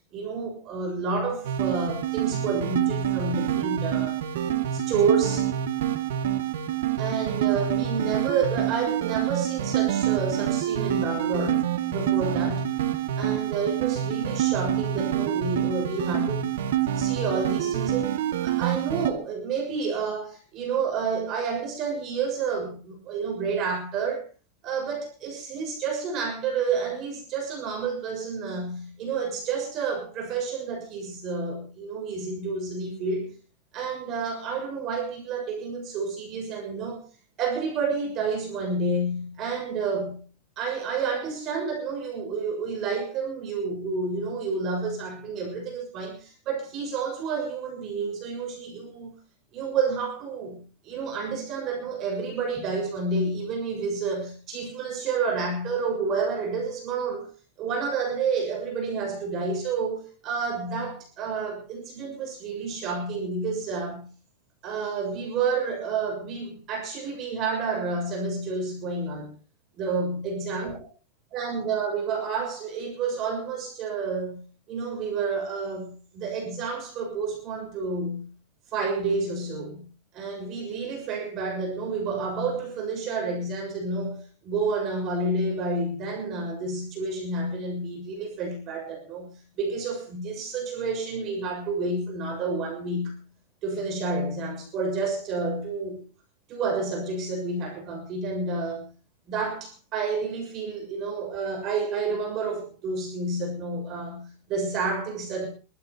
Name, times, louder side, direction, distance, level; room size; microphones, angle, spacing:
voice 1, 0.1-4.2 4.7-5.5 7.0-12.7 13.2-16.5 17.0-24.2 24.6-33.3 33.7-37.0 37.4-40.2 40.6-49.1 49.5-57.3 57.6-64.1 64.6-69.3 69.8-70.9 71.3-74.4 74.7-78.3 78.7-79.9 80.1-89.3 89.6-93.1 93.6-96.0 96.5-98.9 99.3-105.5, right 4 dB, 35° right, 6.6 m, -29 dB
sound 1, 1.4-19.1, right 11 dB, 85° right, 2.3 m, -27 dB
28.0 x 13.5 x 3.0 m
supercardioid pair, 150°, 0 cm